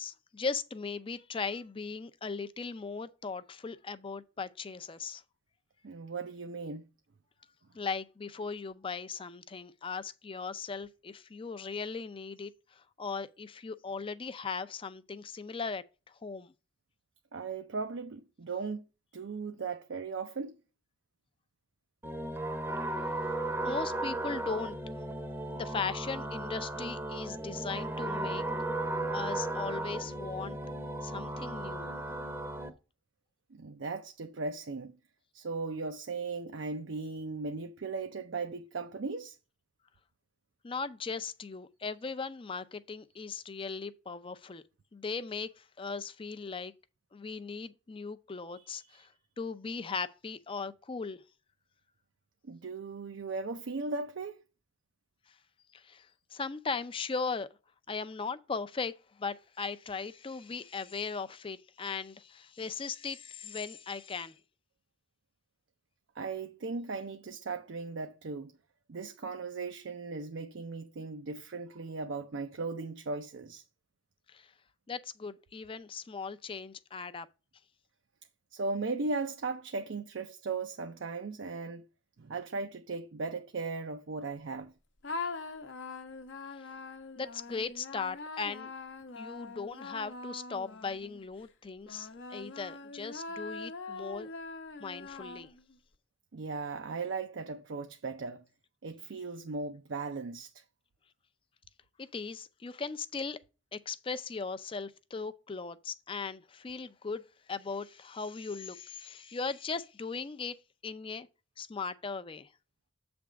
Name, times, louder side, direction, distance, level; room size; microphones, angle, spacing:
voice 1, 0.0-5.2 7.7-16.5 23.0-23.1 23.6-24.8 25.5-28.4 29.1-30.6 31.0-31.9 40.6-44.6 44.9-46.7 47.1-51.2 55.7-57.5 57.9-64.4 74.3-74.5 74.9-77.3 86.5-86.8 87.2-88.7 89.2-94.3 94.8-95.5 102.0-103.4 103.7-107.2 107.5-110.6 110.8-111.3 111.6-112.5, left 4 dB, 25° left, 0.4 m, -38 dB
voice 2, 5.8-6.9 17.3-18.9 19.1-20.6 33.5-35.0 35.3-39.4 48.5-49.1 52.4-54.4 66.2-68.5 68.9-73.6 78.5-81.8 82.2-84.7 96.3-98.4 98.8-100.6, right 4 dB, 70° right, 0.5 m, -37 dB
sound 1, 22.0-32.7, right 1 dB, 10° right, 0.7 m, -35 dB
sound 2, 85.0-91.3 91.8-95.8, left 3 dB, 60° left, 0.8 m, -43 dB
7.6 x 3.5 x 6.1 m
head